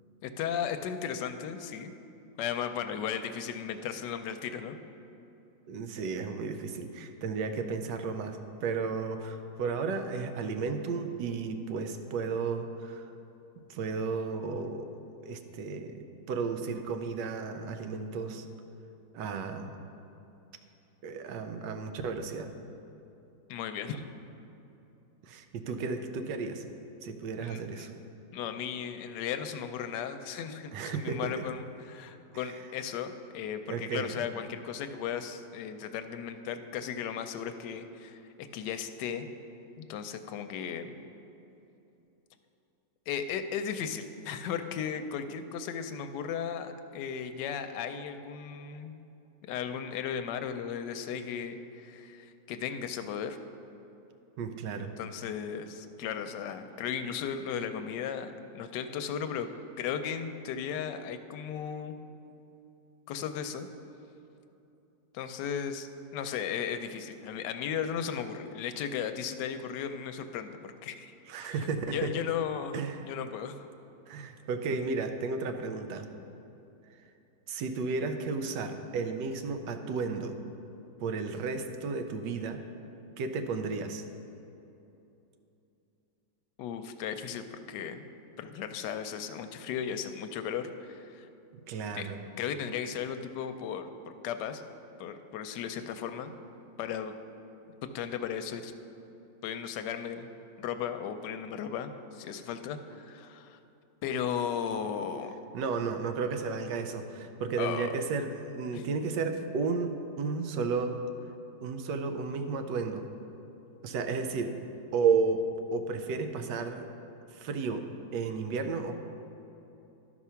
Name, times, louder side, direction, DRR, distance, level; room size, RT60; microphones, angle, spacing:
voice 1, 0.2-1.9 2.4-4.8 23.5-24.1 27.4-27.9 28.3-39.3 39.8-40.9 43.1-49.0 49.4-53.4 55.0-59.5 59.8-62.0 63.1-63.7 65.1-65.9 66.1-71.1 71.4-71.6 71.9-73.6 86.6-88.0 88.4-91.3 91.9-92.1 92.4-93.9 94.2-94.6 95.0-96.3 96.8-97.1 97.9-98.7 99.4-100.3 100.6-103.6 104.0-105.3 107.6-107.9 108.7-108.9, left 8 dB, 75° left, 8 dB, 1.2 m, -36 dB
voice 2, 5.7-13.1 13.7-14.9 15.2-18.4 19.1-19.7 21.0-22.5 25.2-26.6 27.0-27.9 30.7-31.4 32.3-32.5 33.7-34.1 54.4-54.9 71.3-72.1 72.7-73.0 74.1-76.1 77.5-80.4 81.0-82.6 83.2-84.0 91.5-92.2 105.5-111.0 111.6-113.1 113.8-114.6 114.9-115.4 115.7-116.9 117.3-117.9 118.1-118.9, right 4 dB, 75° right, 7 dB, 1.2 m, -33 dB
11.5 x 4.7 x 5.6 m, 2.9 s
omnidirectional pair, 2.0 m